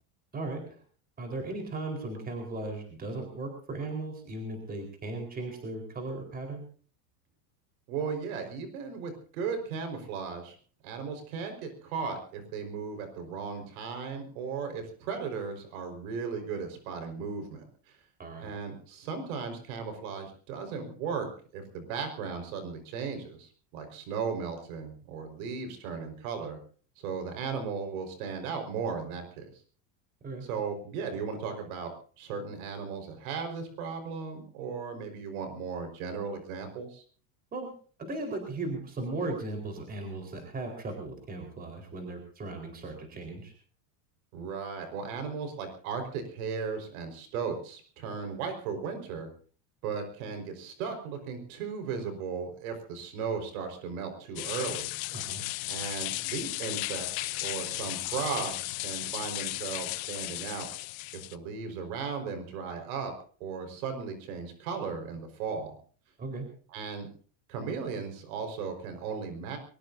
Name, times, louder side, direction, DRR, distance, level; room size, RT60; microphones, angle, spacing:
voice 1, 1.2-6.6 18.2-18.5 30.2-30.4 37.5-37.7 38.0-43.5 55.1-55.4 66.2-66.5, right 2 dB, 20° right, 4 dB, 4.4 m, -37 dB
voice 2, 7.9-10.5 10.8-18.0 18.4-26.6 27.0-29.4 30.4-37.0 44.3-49.3 49.8-54.9 55.7-60.7 61.1-63.1 63.4-65.7 66.7-67.1 67.5-69.6, right 5 dB, 85° right, 6 dB, 4.9 m, -36 dB
sound 1, 54.4-61.4, left 22 dB, 75° left, 1.0 m, -35 dB
23.0 x 19.5 x 2.7 m, 0.43 s
cardioid pair, 160°, 41 cm